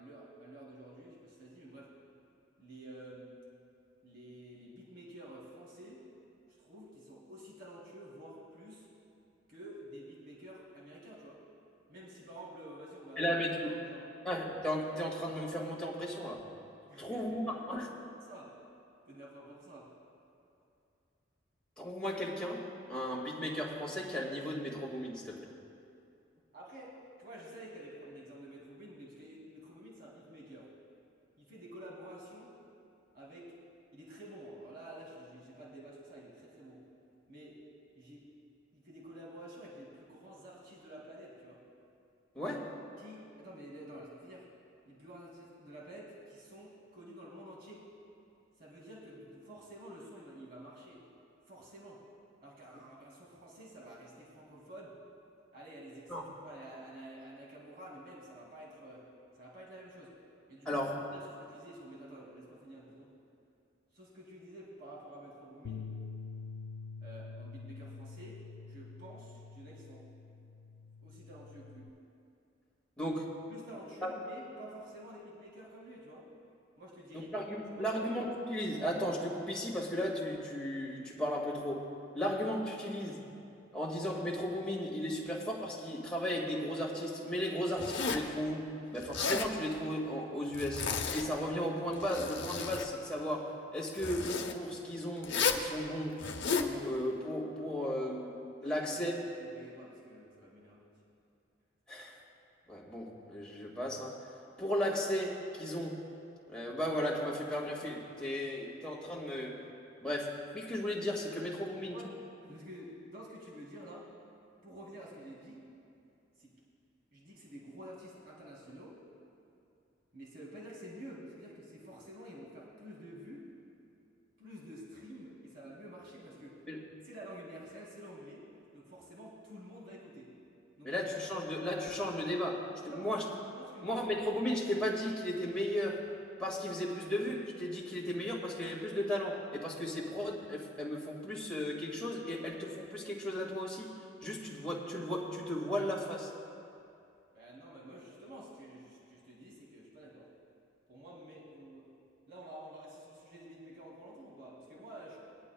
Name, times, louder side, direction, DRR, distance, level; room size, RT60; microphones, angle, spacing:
voice 1, 0.0-1.9 2.6-3.4 4.0-6.0 6.6-8.9 9.5-11.4 11.9-13.4 13.7-14.0 16.8-18.5 19.1-19.9 26.5-30.7 31.4-32.6 33.1-33.5 33.9-36.8 37.3-37.6 37.9-38.3 38.7-41.6 43.0-44.5 44.9-47.9 48.6-51.1 51.5-52.0 52.4-55.0 55.5-59.1 59.3-60.2 60.5-60.8 61.1-63.1 63.9-65.9 67.0-70.1 71.0-71.9 73.5-76.3 76.8-77.3 77.8-78.0 98.6-100.9 111.6-112.2 112.5-114.1 114.6-115.7 116.4-116.5 117.1-119.0 120.1-123.5 124.4-126.6 127.0-130.3 130.8-130.9 132.8-133.1 133.5-133.9 147.3-150.3 150.9-151.9 152.3-155.2, right 1 dB, 50° right, -5 dB, 2.7 m, -50 dB
voice 2, 13.2-13.7 14.2-16.5 17.0-17.9 21.8-25.5 42.3-42.7 56.1-56.2 60.7-61.0 73.0-73.3 74.0-74.1 77.1-81.8 82.1-83.3 83.7-96.2 96.6-99.2 101.9-102.2 102.7-104.2 104.6-106.0 106.5-109.6 110.0-112.0 126.7-126.8 130.8-133.2 133.8-136.1 136.4-143.9 144.2-146.3, equal, 5° left, -5 dB, 1.9 m, -35 dB
Bass guitar, 65.6-71.9, left 4 dB, 90° left, 0.3 m, -46 dB
Zipper (clothing), 87.8-88.3 89.0-89.5 90.5-91.3 91.9-92.9 94.0-94.5 95.2-95.7 96.2-96.7, left 5 dB, 65° left, 0.8 m, -33 dB
20.5 x 11.5 x 2.3 m, 2.6 s
head